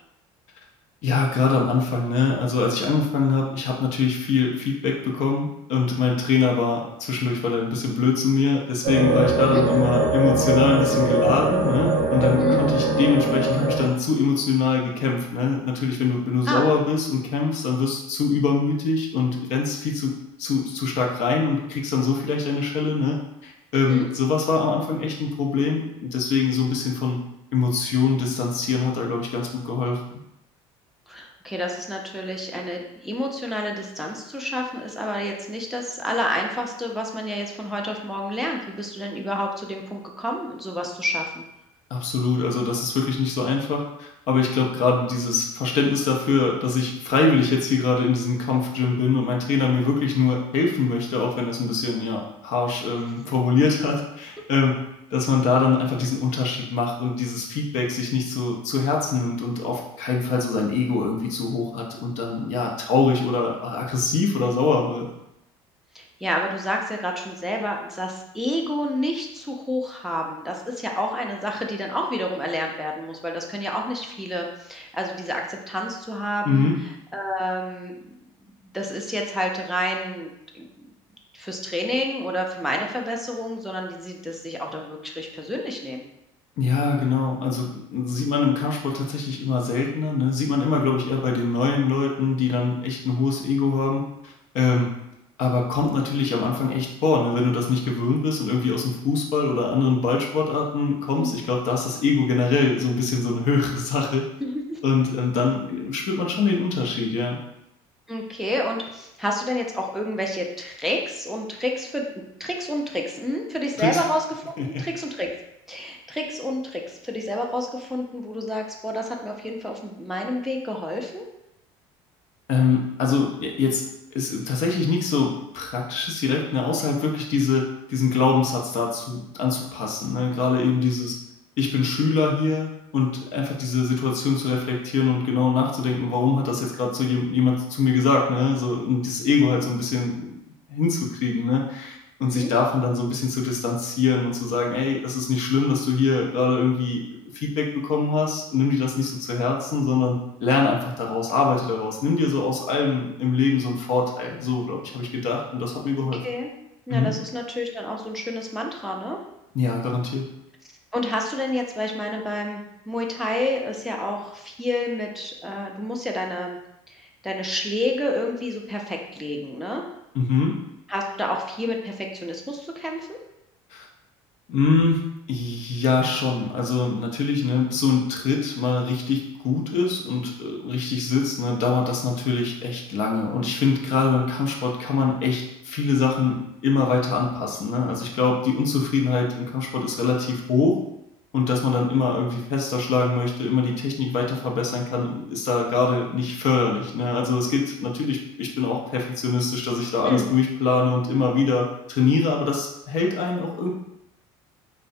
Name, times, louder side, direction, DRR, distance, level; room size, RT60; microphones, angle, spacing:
voice 1, 1.0-27.2 27.5-30.0 41.9-54.8 55.1-65.1 76.4-76.8 86.6-94.9 95.4-104.2 104.8-107.4 113.8-114.0 114.6-114.8 122.5-123.8 124.1-131.1 131.6-132.7 132.9-140.3 140.7-147.0 147.3-156.2 156.9-157.1 159.5-160.3 170.1-170.5 173.7-173.9 174.5-175.0 175.3-190.7 191.3-203.7, left 5 dB, 65° left, 0 dB, 0.5 m, -23 dB
sound 1, 8.8-13.9, right 2 dB, 55° right, 0.5 m, -21 dB
voice 2, 31.1-41.4 65.9-76.7 77.1-77.9 78.7-80.7 81.3-86.0 101.2-101.3 104.4-104.8 108.1-114.5 114.8-115.3 115.7-121.2 142.2-142.5 156.1-156.5 156.9-159.2 160.9-166.6 166.9-169.8 170.9-173.2 200.1-200.3, left 1 dB, ahead, 0 dB, 0.4 m, -29 dB
2.5 x 2.1 x 2.5 m, 0.83 s
supercardioid pair, 75°, 13 cm